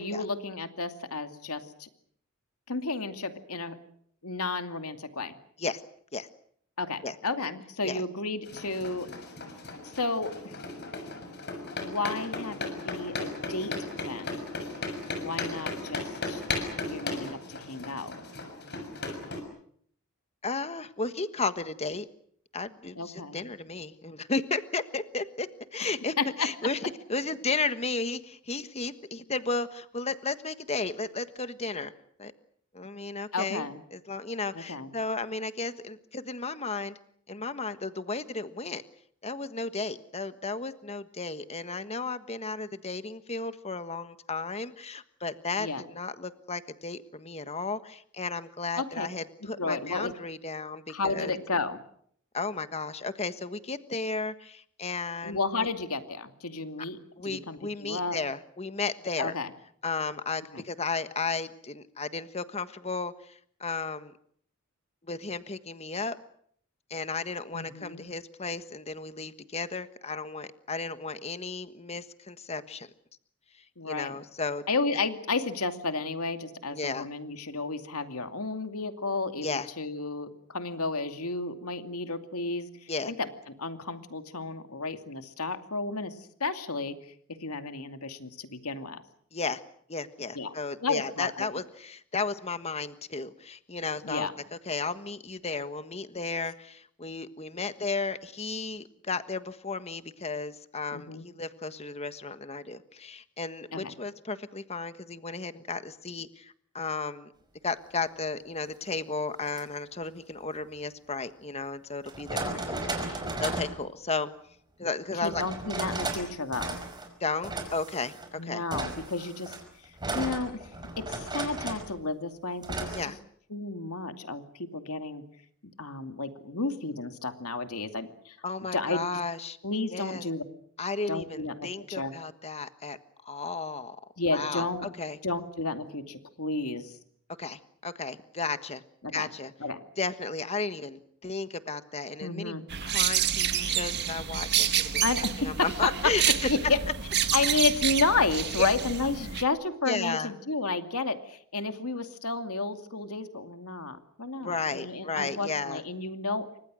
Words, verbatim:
You were looking at this as just companionship in a non-romantic way. Yes, yes, Okay, yes, okay. So yes. you agreed to, so why have the date then? Why not just you meeting up to hang out? Uh, well, he called it a date. I, it was just Okay. dinner to me. It was just dinner to me. He he he, he said, "Well, well, let let's make a date. Let let's go to dinner." But I mean, okay, Okay, as long you know. okay. So I mean, I guess because in my mind, in my mind, the the way that it went, that was no date. That, that was no date. And I know I've been out of the dating field for a long time, but that Yeah. did not look like a date for me at all. And I'm glad that I Okay, had take me put through my it. What was, boundary down how did because it go? oh my gosh. Okay, so we get there and Well, how we did you get there? Did you meet? Did he we come we pick you meet up? there. We met there. Okay, Um, I okay, because I I didn't I didn't feel comfortable um with him picking me up and I didn't want to come to hmm his place and then we leave together. I don't want I didn't want any misconceptions, you right. know. So I always, I, I suggest that anyway, just as a yeah. woman, you should always have your own vehicle, able Yes. to come and go as you might need or please. I Yes. think that's an uncomfortable tone right from the start for a woman, especially if you have any inhibitions to begin with. Yes, yes, yes. Yeah, So that was yeah, smart that of that was you. that was my mind too. You know, so I was Yeah. like, okay, I'll meet you there. We'll meet there. We we met there. He got there before me because um he hmm lived closer to the restaurant than I do. And which Okay. was perfectly fine because he went ahead and got the seat. Um got got the, you know, the table and I told him he can order me a Sprite, you know, and so it'll be there on the table. Okay, cool. So because I Okay, was like, don't do that in the future though. don't? Okay, okay. No, because you just, you know, it's sad to have to live this way, but there's Yeah. just too much of people getting um, like roofied and stuff nowadays. I, Oh my d- I just, gosh. please don't Yes. do that. I didn't Don't do even that in the think future. about that at all. Yeah, Wow. don't Okay. don't do that in the future, please. Okay. Okay. Gotcha. Okay, Gotcha. okay. Definitely. I didn't even think about that. And in many hmm crime T V shows that I watch, that should have been the I, first thing on my yeah. mind. I mean, it's nice, right? It's a nice gesture for a man to Yeah. do, and I get it. And if we were still in the old school days, but we're not, we're not, and, Right. and Right. Yeah. unfortunately, and you know,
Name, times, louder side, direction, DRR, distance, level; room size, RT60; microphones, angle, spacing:
voice 1, 0.0-1.9 2.7-3.8 4.2-5.3 6.8-9.1 9.8-10.6 11.8-14.4 15.2-16.4 16.9-18.2 23.0-23.5 26.2-26.5 33.3-33.8 34.5-34.9 45.6-45.8 48.8-49.1 49.6-50.1 50.9-51.8 55.2-57.0 57.2-58.2 59.2-59.5 60.5-60.6 67.5-68.0 73.8-74.1 74.7-83.3 83.6-86.1 86.4-87.0 87.4-89.0 90.3-90.5 90.8-91.4 94.0-94.3 100.9-101.3 103.7-103.9 115.2-116.8 118.4-119.6 120.1-120.6 121.0-123.1 123.5-125.2 125.6-128.4 128.7-129.1 129.6-130.4 131.1-132.1 134.2-134.9 135.2-137.0 139.0-139.3 139.6-139.8 142.2-142.7 145.0-145.7 146.3-146.8 147.1-156.5, left 3 dB, 85° left, 8 dB, 2.5 m, -32 dB
sound 1, 8.5-19.4, left 3 dB, 50° left, 6.7 m, -36 dB
voice 2, 20.4-22.1 22.5-31.9 32.2-32.3 32.7-33.7 33.9-37.0 37.3-38.8 39.2-51.3 52.3-55.4 57.2-59.3 59.8-64.1 65.0-66.2 66.9-72.9 73.8-74.6 76.7-77.1 79.4-79.7 82.9-83.1 89.3-89.6 89.9-107.3 107.6-114.3 114.8-115.4 117.2-118.6 122.9-123.2 128.4-129.6 129.9-130.2 130.8-133.0 133.2-134.0 134.3-135.2 137.4-138.8 139.1-139.5 140.0-142.5 142.8-145.1 145.4-146.2 148.6-148.7 149.8-150.3 154.4-155.8, left 4 dB, 30° left, 11 dB, 1.4 m, -34 dB
sound 2, 109.4-109.6 111.2-111.3 112.0-113.8 115.2-116.2 116.5-117.1 117.4-118.3 118.7-121.9 122.6-123.0, right 2 dB, 20° right, 5.2 m, -35 dB
sound 3, 142.7-149.4, right 10 dB, 50° right, 1.6 m, -28 dB
29.0 x 25.0 x 6.3 m, 0.65 s
head